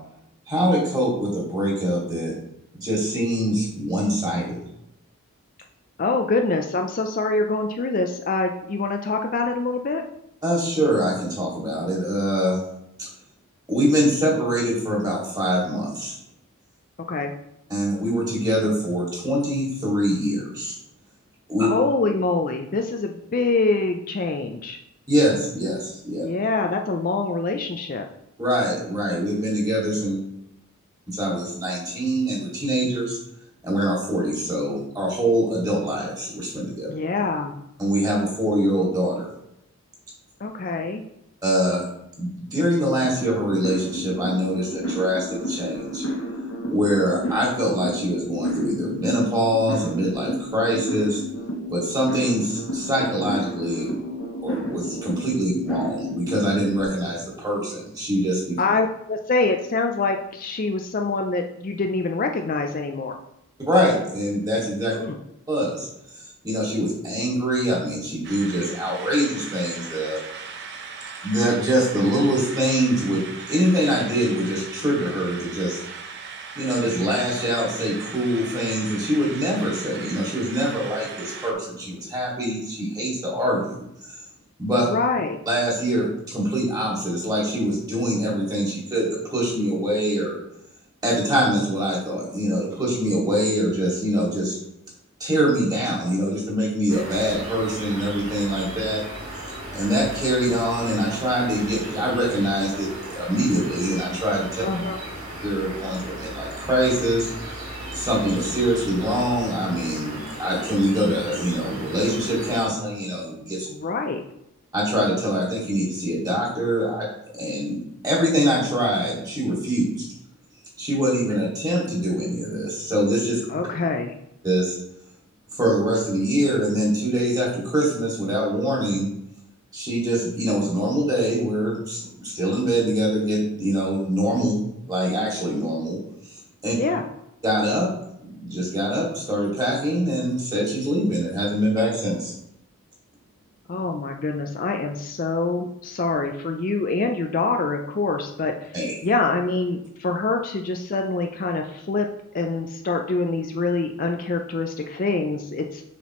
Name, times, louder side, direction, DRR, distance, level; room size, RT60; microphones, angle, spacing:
voice 1, 0.5-2.3 2.8-4.6 10.4-12.6 13.0-13.1 13.7-16.2 17.7-20.7 21.5-21.7 25.1-26.3 28.4-30.3 31.1-33.2 33.6-36.9 37.8-39.3 41.4-41.8 42.2-46.0 46.7-51.2 51.7-53.9 54.4-58.6 63.7-65.0 65.5-65.9 66.4-70.2 71.2-73.2 73.5-75.8 76.6-84.1 84.6-84.9 85.5-90.4 91.0-94.6 95.2-99.0 99.7-104.6 105.4-107.3 107.9-113.7 114.7-117.1 117.4-117.8 118.0-120.1 120.8-123.4 124.4-124.8 125.6-129.1 129.7-136.0 136.6-136.7 137.4-137.9 138.4-142.3 148.7-148.9, equal, 15° right, -4 dB, 2.2 m, -24 dB
voice 2, 6.0-10.0 17.1-17.3 21.7-24.8 26.2-28.0 36.9-37.6 40.4-41.0 58.6-63.2 64.9-65.2 84.9-85.4 104.6-105.0 113.7-114.2 123.5-124.1 136.7-137.0 143.7-148.7 149.0-152.1 152.3-155.8, left 3 dB, 40° left, 4 dB, 0.4 m, -25 dB
sound 1, 43.0-56.8, equal, 60° left, 0.9 m, -31 dB
sound 2, 68.2-81.5, right 5 dB, 50° right, 0.8 m, -38 dB
sound 3, 96.9-112.7, right 1 dB, 80° right, 2.3 m, -36 dB
7.1 x 5.8 x 3.1 m, 0.78 s
head